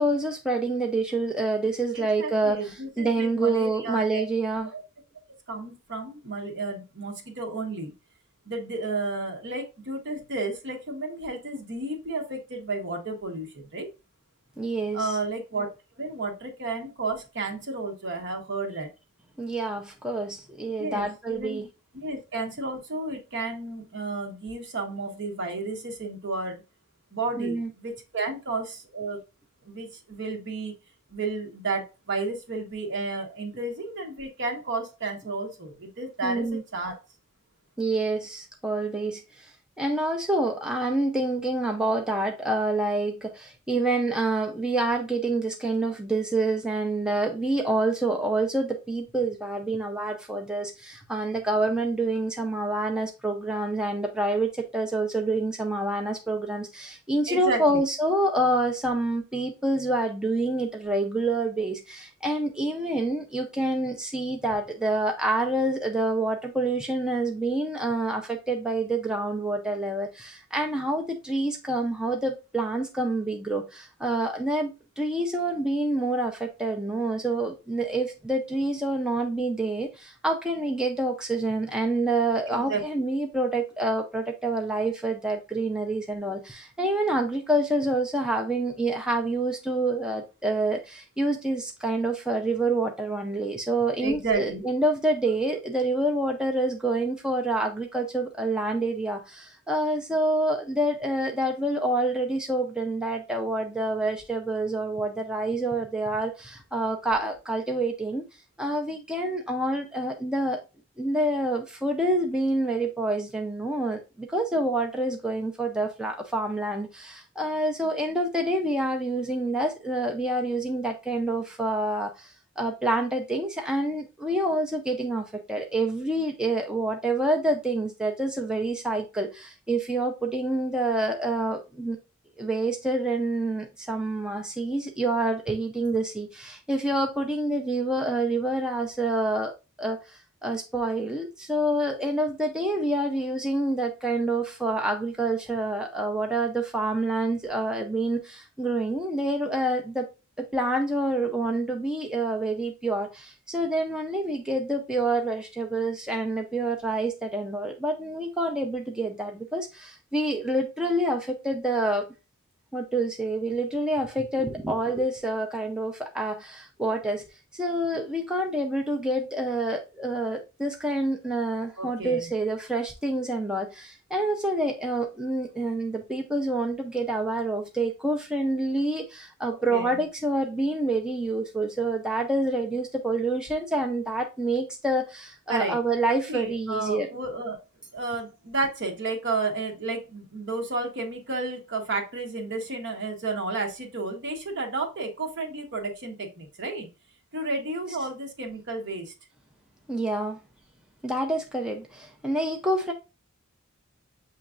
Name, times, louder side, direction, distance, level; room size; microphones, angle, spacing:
voice 1, 0.0-4.7 14.6-15.2 19.4-21.6 27.4-27.7 36.2-36.6 37.8-39.5 39.8-74.7 75.0-108.2 108.6-110.6 111.0-132.0 132.4-150.1 150.4-162.1 162.7-167.3 167.5-187.1 199.9-200.4 201.0-202.9, right 2 dB, 5° right, 0.4 m, -27 dB
voice 2, 1.9-4.2 4.6-4.8 5.5-7.9 8.5-13.9 14.9-15.7 16.0-18.9 20.8-21.7 21.9-26.6 27.1-29.2 29.6-30.7 31.1-37.0 57.3-57.8 82.5-82.8 94.0-94.6 171.8-172.3 179.7-180.0 185.5-185.8 186.3-187.6 187.9-196.9 197.3-199.1, right 3 dB, 55° right, 1.1 m, -32 dB
6.9 x 3.1 x 2.4 m
head